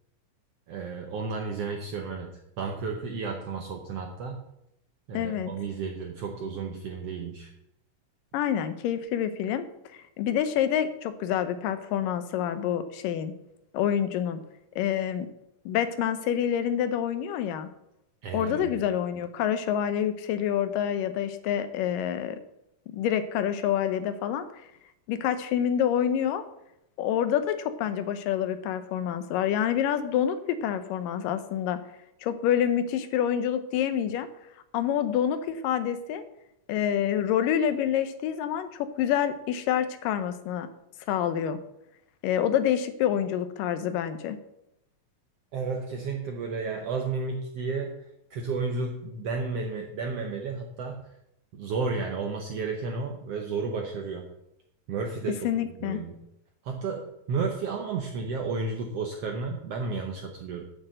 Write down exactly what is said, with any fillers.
Ee, ondan izlemek istiyorum, evet. Dunkirk'ü iyi aklıma soktun hatta. Ee, onu Evet. izleyebilirim. Çok da uzun bir film değilmiş. Aynen keyifli bir film. Bir de şeyde çok güzel bir performansı var bu şeyin, oyuncunun. Ee, Batman serilerinde de oynuyor ya. Orada da güzel Evet. oynuyor. Kara Şövalye yükseliyor orada ya da işte e, direkt Kara Şövalye'de falan. Birkaç filminde oynuyor. Orada da çok bence başarılı bir performansı var. Yani biraz donuk bir performans aslında. Çok böyle müthiş bir oyunculuk diyemeyeceğim. Ama o donuk ifadesi e, rolüyle birleştiği zaman çok güzel işler çıkarmasını sağlıyor. E, o da değişik bir oyunculuk tarzı bence. Evet, kesinlikle böyle. Yani az mimik diye kötü oyunculuk denmemeli, denmemeli. Hatta zor, yani olması gereken o ve zoru başarıyor. Murphy de çok iyi bir Kesinlikle. oyuncu. Hatta Murphy almamış mıydı ya oyunculuk Oscar'ını? Ben mi yanlış hatırlıyorum?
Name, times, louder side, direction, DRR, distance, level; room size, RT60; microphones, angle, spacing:
voice 1, 0.7-4.4 5.1-7.5 18.2-18.7 45.5-51.0 51.5-54.3 54.9-56.2 56.6-60.6, right 4 dB, 70° right, 3 dB, 1.4 m, -32 dB
voice 2, 5.1-5.5 8.3-9.6 9.9-13.3 13.7-14.4 14.8-15.3 15.7-17.7 18.3-22.4 22.9-24.5 25.1-26.4 27.0-31.8 32.2-34.3 34.7-36.2 36.7-40.7 41.1-41.6 42.2-44.4 55.4-56.0, left 9 dB, 85° left, 11 dB, 2.5 m, -27 dB
9.0 x 6.4 x 7.5 m, 0.84 s
omnidirectional pair, 3.8 m